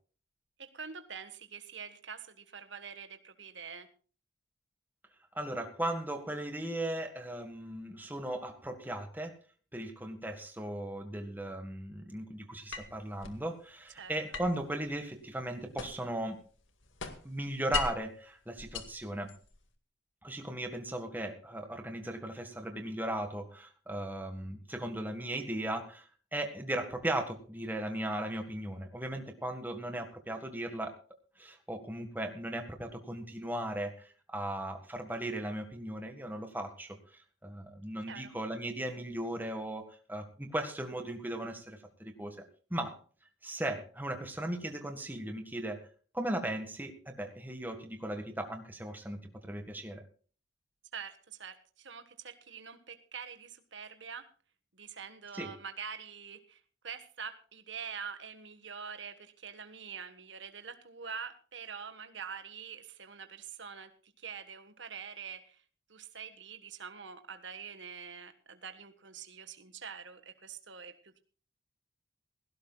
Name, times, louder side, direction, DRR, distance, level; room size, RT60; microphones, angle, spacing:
voice 1, 0.6-3.9 14.0-14.1 38.1-38.3 50.9-54.3 54.7-65.6 65.9-71.2, right 6 dB, 70° right, 8 dB, 1.5 m, -45 dB
voice 2, 5.3-9.3 9.7-16.4 17.2-19.3 20.2-26.1 26.3-30.9 31.4-37.0 37.4-42.4 42.7-43.0 43.4-45.8 46.1-50.0 55.3-55.5, right 1 dB, 10° right, 5 dB, 1.7 m, -37 dB
sound 1, 12.7-13.4 14.3-16.2 16.5-18.1 18.6-19.7, left 5 dB, 85° left, 2.1 m, -40 dB
18.0 x 17.0 x 2.4 m, 0.40 s
head